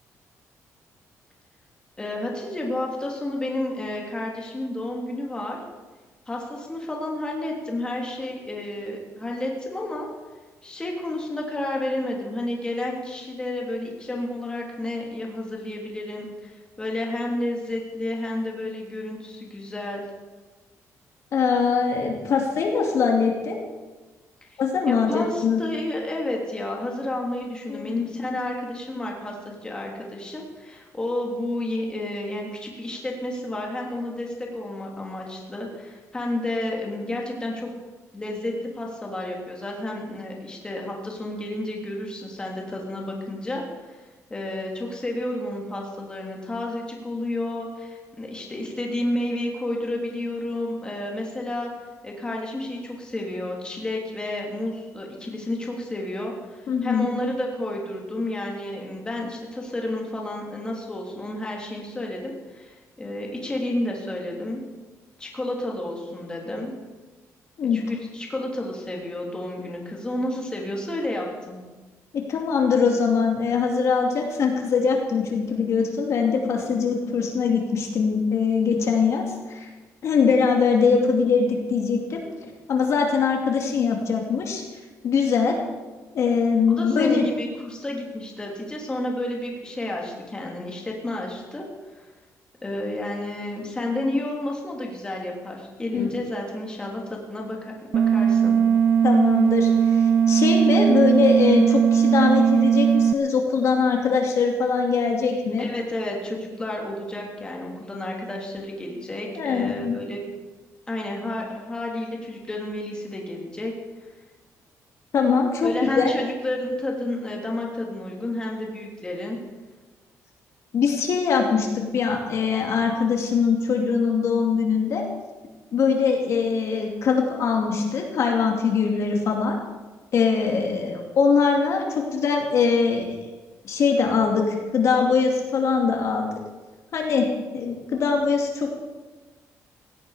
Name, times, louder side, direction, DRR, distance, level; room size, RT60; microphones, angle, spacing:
voice 1, 2.0-5.6 6.3-10.1 10.6-20.0 24.4-24.5 24.9-37.7 38.1-51.7 52.0-64.6 65.2-66.7 67.7-71.6 86.7-91.7 91.9-92.1 92.6-98.6 105.6-110.2 110.9-113.7 114.0-114.1 115.6-119.4, left 1 dB, 15° left, -1 dB, 3.0 m, -31 dB
voice 2, 21.3-23.6 24.6-25.6 27.7-28.3 56.7-57.1 67.6-67.8 72.1-79.7 80.0-82.2 82.7-84.6 85.0-85.6 86.1-87.2 95.9-96.1 99.0-105.7 109.4-110.0 115.1-116.1 120.7-125.0 125.7-129.6 130.1-133.2 133.6-136.3 136.9-137.3 137.5-138.7, left 5 dB, 55° left, 1 dB, 2.6 m, -22 dB
sound 1, 97.9-103.1, right 8 dB, 50° right, 0.6 m, -18 dB
17.0 x 16.0 x 5.0 m, 1.3 s
cardioid pair, 160°, 6 cm